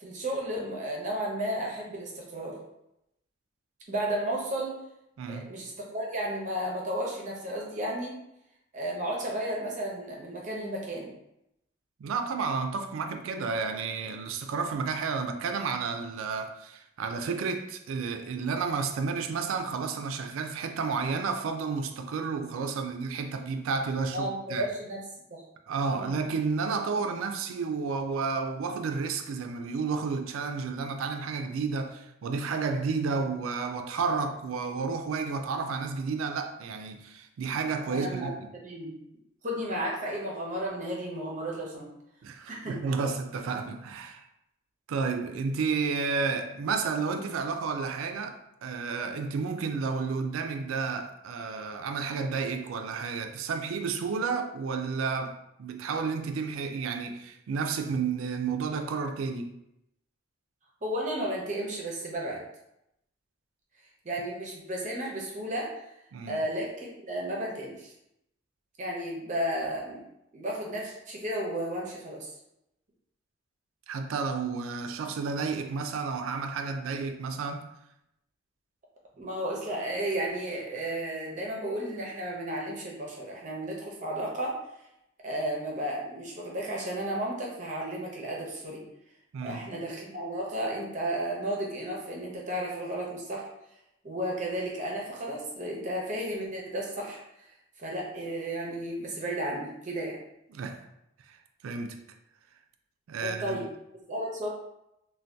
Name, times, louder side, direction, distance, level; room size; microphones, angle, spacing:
voice 1, 0.0-2.6 3.9-4.7 5.3-8.1 8.7-11.1 24.1-25.0 25.3-25.4 26.0-26.2 37.9-38.3 38.6-39.0 39.4-41.9 42.5-42.8 60.8-62.4 64.0-65.9 66.3-67.9 68.8-70.0 70.3-72.3 79.2-84.6 85.2-88.8 89.4-93.4 94.0-97.5 97.8-100.2 103.2-103.6 104.1-104.5, right 1 dB, 35° right, 0.6 m, -33 dB
voice 2, 12.0-24.7 25.7-38.4 42.2-44.3 44.9-59.5 66.1-66.4 73.9-77.7 89.3-89.6 100.5-100.8 101.3-101.4 101.6-102.0 103.1-103.6, right 5 dB, 85° right, 0.3 m, -31 dB
2.6 x 2.2 x 3.3 m
head